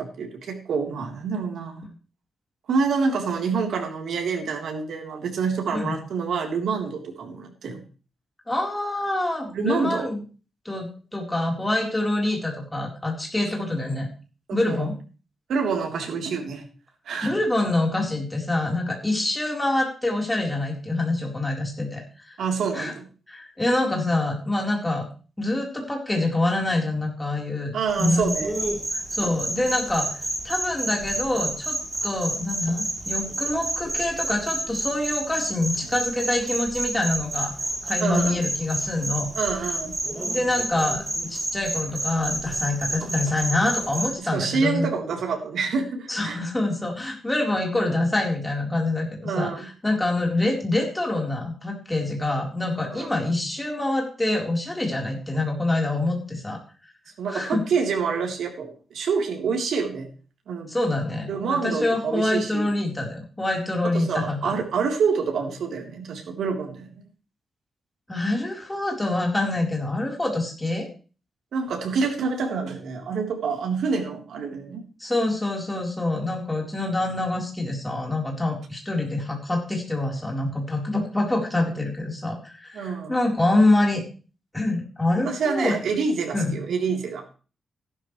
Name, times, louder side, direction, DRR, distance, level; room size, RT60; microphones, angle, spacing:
voice 1, 0.0-1.8 2.7-7.8 9.5-10.1 14.5-14.9 15.5-16.7 17.1-17.4 22.4-23.0 27.7-28.6 38.0-38.4 39.4-40.0 44.2-46.4 49.2-49.7 52.9-53.1 57.2-60.1 60.5-60.7 61.3-62.7 63.8-67.0 71.5-74.8 82.7-83.2 85.2-87.2, right 5 dB, 85° right, 2 dB, 3.5 m, -27 dB
voice 2, 8.5-10.2 10.6-10.9 11.1-14.1 14.5-14.9 17.2-22.3 22.7-22.9 23.3-25.0 25.4-28.3 29.1-30.1 30.4-31.8 32.0-37.5 37.8-39.3 40.1-41.0 41.3-44.9 46.1-56.6 57.3-57.6 60.7-64.6 68.1-70.9 75.0-84.0 84.5-85.8 86.3-86.5, left 2 dB, 10° left, 0 dB, 4.1 m, -26 dB
sound 1, 27.9-44.1, right 1 dB, 15° right, 3.4 m, -30 dB
15.0 x 12.0 x 3.3 m, 0.35 s
wide cardioid pair, 155°, 0 cm